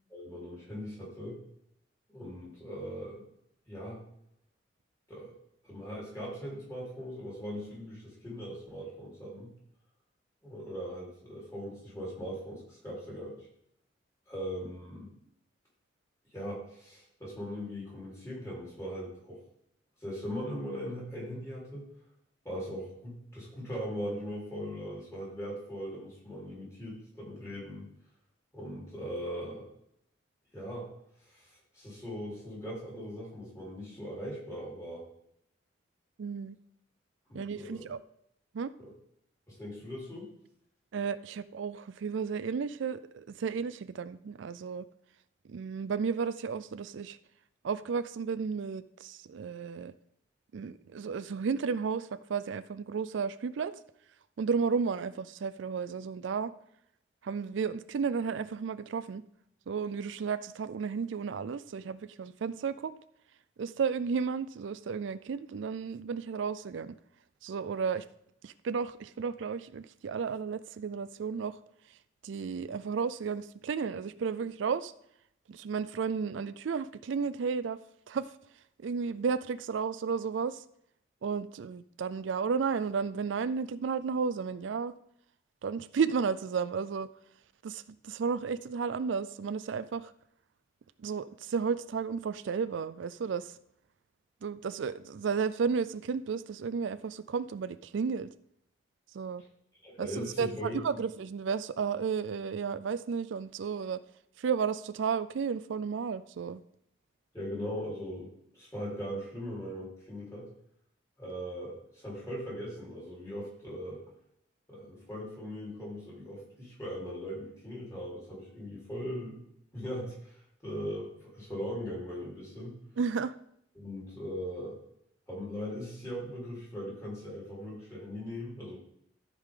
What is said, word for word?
weil man noch nicht Handys hatte. Und äh, ja, da, es gab selten Smartphones, aber es war nicht so üblich, dass Kinder Smartphones hatten. Oder halt äh, vor uns nicht mal Smartphones, das gab es ja gar nicht. Ähm, ja, dass man irgendwie kommunizieren kann. Es war halt auch, selbst wenn man irgendwann ein, ein Handy hatte, war es auch gut, das Guthaben war nicht immer voll, äh, es war halt wertvoll, da musste man limitiert damit reden. Und äh, ja, es ist so, es sind so ganz andere Sachen, dass man nicht so erreichbar war. Hm. Ja, Und, nee, finde ich auch. äh, Hm? ja. Was denkst du dazu? Äh, ich habe auch auf jeden Fall sehr ähnliche, sehr ähnliche Gedanken. Also mh, bei mir war das ja auch so, dass ich aufgewachsen bin mit, äh, mh, so, so hinter dem Haus war quasi einfach ein großer Spielplatz und drumherum waren einfach total viele Häuser. So, und da haben wir uns Kinder dann halt einfach immer getroffen. So, und wie du schon sagst, total ohne Handy, ohne alles. So, ich habe wirklich aus dem Fenster geguckt. Ist da irgendjemand? So, ist da irgendein Kind? Und dann bin ich halt rausgegangen. So, oder ich, ich bin auch, ich bin auch, glaube ich, wirklich die aller, allerletzte Generation noch, die einfach rausgegangen ist zum Klingeln. Also ich bin da wirklich raus, bin zu meinen Freunden an die Tür, habe geklingelt, hey, darf, darf irgendwie Beatrix raus oder sowas? Und äh, dann ja oder nein. Und dann, wenn nein, dann geht man halt nach Hause. Wenn ja, dann spielt man halt zusammen. Also das, das war doch echt total anders. Man ist ja einfach so, das ist ja heutzutage unvorstellbar, weißt du, dass du, dass, äh, selbst wenn du jetzt ein Kind bist, dass irgendwer einfach so kommt und bei dir klingelt. So. Ja, Weißt du, das jetzt wäre ist total voll, übergriffig und du wärst so, ah, äh, äh, ja, weiß nicht und so. Oder früher war das total okay und voll normal. So. ja genau, also es war halt gar nicht schlimm, wenn man jemand geklingelt hat. Äh, das habe ich voll vergessen, also wie oft äh, ein Freund von mir gekommen ist und wie oft ich bei anderen Leuten geklingelt habe, das habe ich irgendwie voll, ja, da ist verloren gegangen bei mir ein bisschen. Und äh, aber mittlerweile ist es ja auch übergriffig, weil du kannst ja einfach wirklich dein Handy nehmen, also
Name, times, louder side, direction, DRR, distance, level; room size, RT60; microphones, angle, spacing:
voice 1, 0.1-1.4 2.1-3.2 3.7-4.0 5.1-5.3 5.6-9.5 10.4-13.5 14.3-15.1 16.3-19.4 20.0-21.9 22.4-27.9 28.5-29.7 30.5-30.9 31.2-35.0 37.3-37.8 38.8-38.9 39.5-40.3 99.8-100.8 107.3-110.5 111.2-114.0 114.7-119.4 119.7-122.8 123.8-124.8 125.3-128.8, equal, 15° left, -6 dB, 3.7 m, -40 dB
voice 2, 36.2-36.6 37.3-38.0 38.5-38.7 40.9-44.9 45.5-47.2 47.6-49.9 50.5-53.7 54.4-56.5 57.2-59.2 59.7-62.9 63.6-66.9 67.4-68.0 68.4-71.5 72.2-74.9 75.5-77.8 78.1-78.3 78.8-80.6 81.2-84.9 85.6-87.1 87.6-90.1 91.0-93.6 94.4-98.3 99.1-99.4 100.0-104.0 104.4-106.6 123.0-123.3, right 6 dB, 75° right, 14 dB, 0.4 m, -33 dB
13.5 x 5.0 x 3.7 m, 0.73 s
head